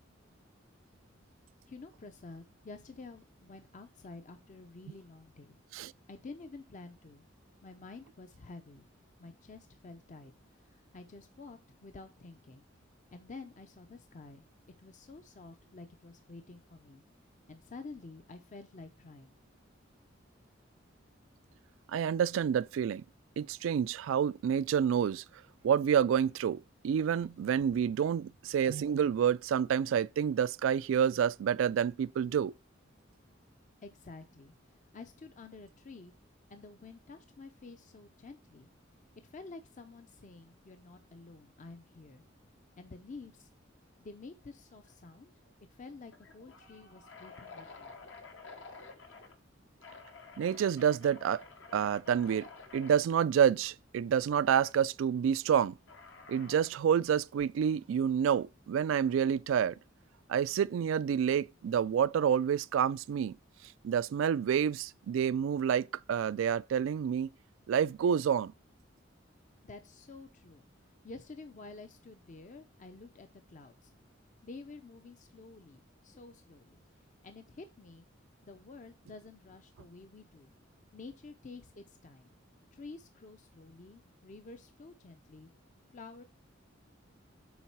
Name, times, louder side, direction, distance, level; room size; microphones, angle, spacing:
voice 1, 1.6-5.6 6.1-7.3 7.6-8.9 9.2-12.6 13.1-14.4 14.8-17.0 17.5-19.4 33.8-36.1 36.5-38.7 39.2-42.2 42.8-43.5 44.0-45.3 45.7-47.9 69.6-70.6 71.0-73.9 74.4-76.8 77.2-78.1 78.4-80.5 80.9-82.3 82.7-85.5 85.9-86.2, left 3 dB, 40° left, 0.5 m, -50 dB
voice 2, 21.9-23.0 23.4-25.2 25.6-32.5 50.4-51.4 51.7-52.5 52.7-55.8 56.3-59.8 60.3-63.4 63.8-67.3 67.7-68.5, right 8 dB, 85° right, 0.3 m, -28 dB
sound 1, 44.9-45.1 45.4-45.5 46.1-49.4 49.8-53.0 54.3-54.7 55.9-56.8, left 4 dB, 70° left, 1.1 m, -51 dB
7.2 x 4.0 x 4.5 m
head